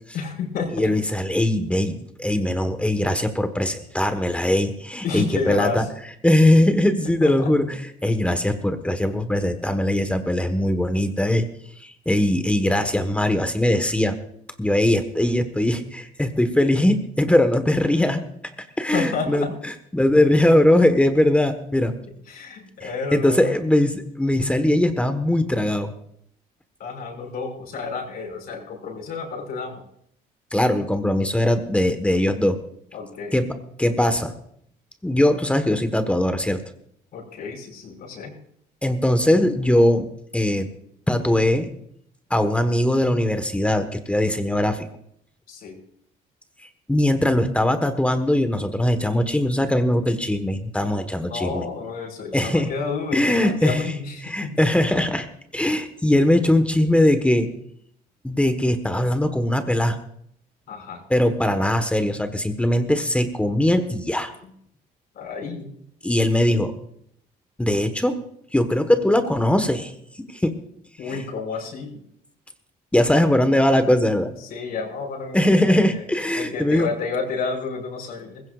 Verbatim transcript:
Y él me dice, hey, hey, hey, menón, hey, gracias por presentármela, hey, hey, qué ¿Qué te pelata. pasa? Sí, te lo juro. Hey, gracias por, gracias por presentármela y esa pela es muy bonita, hey, hey, hey, gracias, Mario. Así me decía. Yo, hey, estoy, estoy, estoy feliz, hey, pero no te rías, no, no te rías, bro, es verdad. Mira, entonces Herda. me, dice- me salí y ella estaba muy tragado. Ajá, los dos, o sea, era, eh, o sea, el compromiso de la parte de ambos. Claro, el compromiso era de, de ellos dos. Ok, ¿Qué, pa- qué pasa? Yo, tú sabes que yo soy tatuador, ¿cierto? ok, sí, sí, lo sé. Entonces yo eh, tatué a un amigo de la universidad que estudia diseño gráfico. Sí, Mientras lo estaba tatuando, y nosotros nos echamos chisme. Tú sabes que a mí me gusta el chisme, y estábamos echando chisme. no, eso ya no queda duda, ya estamos. Y él me echó un chisme de que, de que estaba hablando con una pelá, Ajá, pero para nada serio, o sea, que simplemente se comían y ya. ahí. Y él me dijo, de hecho, yo creo que tú la conoces. Uy, ¿cómo así? Ya sabes por dónde va la cosa, ¿verdad? Sí, ya más o menos me, me, me, me Y me que te iba, dijo, te iba a tirar algo que tú no sabías.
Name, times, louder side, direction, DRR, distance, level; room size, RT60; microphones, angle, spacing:
voice 1, 0.1-0.7 5.0-5.9 7.2-7.5 18.9-19.5 22.3-23.6 26.8-29.8 32.9-33.4 37.1-38.3 45.5-45.8 51.3-54.5 60.7-61.0 64.4-64.5 65.1-65.7 71.0-72.0 74.4-76.0 76.3-78.4, left 4 dB, 65° left, 0 dB, 5.7 m, -30 dB
voice 2, 0.7-5.8 6.2-11.5 11.8-14.2 14.6-18.3 18.8-19.5 19.9-21.9 22.8-25.9 30.5-32.6 33.3-33.5 33.8-34.3 35.0-36.6 38.8-40.0 40.3-40.7 41.1-41.7 42.3-44.9 46.9-51.6 52.3-52.7 53.1-53.8 54.2-55.3 55.5-57.5 58.2-60.0 61.1-64.3 66.0-66.7 67.6-68.2 68.5-69.9 70.2-70.5 71.1-71.2 72.9-74.3 75.3-76.9, left 1 dB, 5° left, 8 dB, 1.2 m, -20 dB
20.5 x 16.5 x 2.4 m, 0.68 s
cardioid pair, 110°, 17 cm